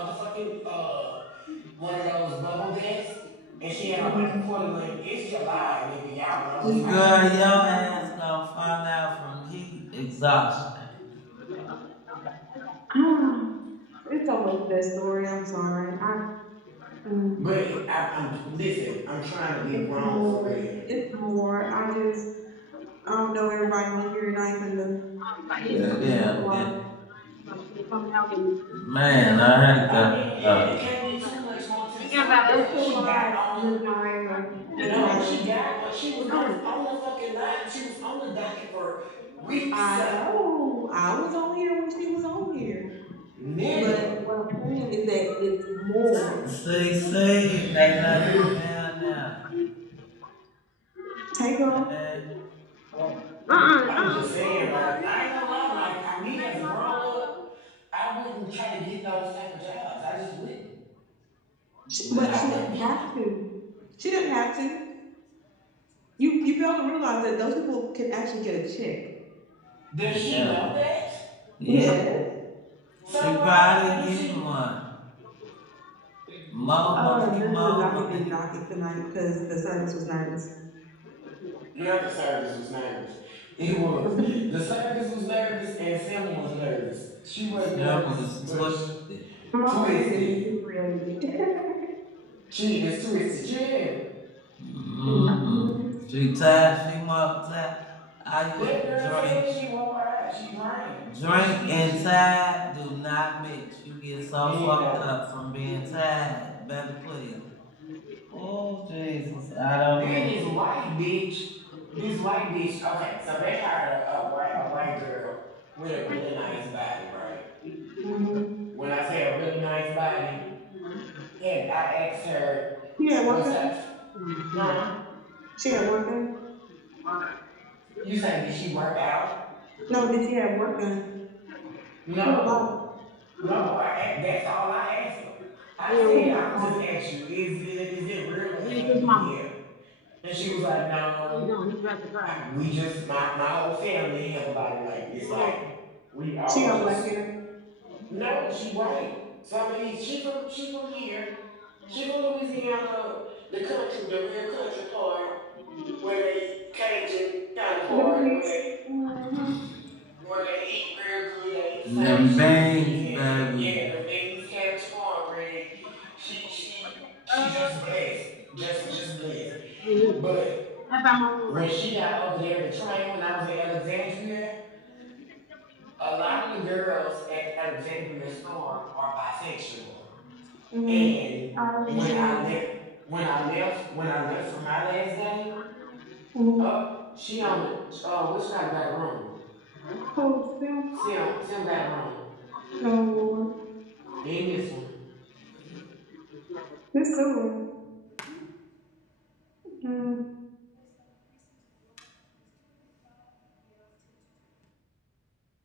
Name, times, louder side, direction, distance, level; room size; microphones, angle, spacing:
voice 1, 0.0-3.1 3.6-7.0 17.4-20.8 29.9-33.7 34.8-40.1 42.9-43.0 43.4-44.1 47.4-48.5 53.9-57.3 57.5-60.5 62.3-62.8 69.9-71.2 73.1-74.4 76.3-76.7 81.7-88.8 89.2-89.4 89.7-90.4 92.5-94.0 98.6-102.1 104.4-105.0 109.9-111.5 111.9-115.3 115.8-117.4 118.7-120.3 121.4-122.6 123.3-123.7 124.5-124.9 128.0-129.3 132.1-132.6 133.4-135.3 135.8-139.4 140.2-141.5 142.2-145.5 146.1-147.0 148.1-149.1 149.4-151.3 151.9-155.3 156.0-158.6 160.2-166.9 167.3-168.2 168.5-169.9 170.2-170.5 171.5-174.5 176.0-180.0 180.9-181.4 181.9-182.6 183.1-185.5 186.6-186.8 187.1-189.3 190.9-192.2 194.2-194.9, right 1 dB, 80° right, 1.9 m, -29 dB
voice 2, 1.5-1.8 3.5-3.9 5.6-5.8 8.0-8.1 8.7-8.8 9.7-10.0 10.9-12.8 13.1-13.3 13.9-14.1 15.6-15.9 16.7-17.1 17.7-17.8 21.6-21.7 22.7-23.1 23.6-23.7 24.1-24.2 25.2-26.1 27.1-29.9 31.0-31.6 32.0-32.9 34.3-35.3 36.2-36.6 39.4-39.7 41.9-42.0 42.6-42.7 43.1-43.6 44.5-45.0 46.0-46.1 46.7-47.2 48.2-48.5 48.8-49.2 49.5-49.7 50.0-50.3 51.0-51.4 52.3-52.5 52.9-56.0 56.3-57.4 69.8-69.9 71.5-71.6 73.0-73.2 74.7-74.8 75.2-76.3 76.6-76.7 81.0-81.7 83.9-84.0 87.6-87.8 89.3-89.5 92.3-92.4 94.9-95.1 96.3-96.4 102.9-103.1 103.6-103.8 104.1-104.4 105.6-106.2 106.9-108.7 109.1-109.5 111.7-112.0 114.5-114.6 116.0-116.6 117.6-118.4 120.4-121.4 124.1-124.9 125.3-126.0 126.7-127.7 127.9-128.1 129.8-130.0 131.5-132.1 133.4-133.7 135.4-136.3 138.6-139.4 140.3-140.6 141.2-142.4 145.2-145.7 147.8-148.2 150.9-151.1 151.8-152.0 155.2-155.4 155.7-156.1 159.1-159.5 160.2-160.5 165.8-168.0 168.6-169.0 169.4-170.2 170.9-171.8 174.9-176.0 176.3-176.4 178.3-178.4 178.7-178.8 180.1-180.5 181.8-182.2 183.3-183.4 185.5-186.3 187.4-187.7 189.7-190.3 190.9-191.4 192.4-193.0 194.0-194.3 195.4-196.8, left 6 dB, 65° left, 0.4 m, -31 dB
voice 3, 4.0-4.9 6.6-7.8 12.9-13.6 14.0-16.2 17.0-17.4 19.7-22.2 22.5-22.6 23.0-25.0 25.6-26.7 32.5-35.4 39.7-42.9 43.7-46.5 51.3-51.9 61.9-63.4 64.0-64.8 66.2-69.0 71.6-72.2 76.9-80.4 84.0-84.4 89.5-91.9 95.0-95.9 118.0-118.5 123.0-123.7 125.6-126.3 129.9-131.1 132.2-132.6 136.1-136.2 136.5-136.9 146.5-147.3 157.9-158.3 158.9-159.5 180.7-181.1 181.5-182.4 186.3-186.7 190.2-190.8 192.8-193.5 196.9-197.6 198.3-198.4 199.8-200.2, right 1 dB, 50° right, 1.8 m, -26 dB
voice 4, 6.6-10.9 25.7-26.6 28.7-30.1 30.4-30.6 46.1-46.3 46.6-48.2 48.5-49.3 51.9-52.2 62.0-62.4 69.6-69.7 70.3-70.6 71.6-71.9 73.2-74.8 76.5-78.4 87.4-88.3 88.5-88.7 89.1-89.2 94.6-95.7 96.1-97.7 98.2-98.6 99.1-99.4 101.1-107.4 108.3-110.3 159.3-159.7 161.9-163.7, left 1 dB, 40° left, 1.2 m, -24 dB
12.0 x 6.0 x 2.6 m
head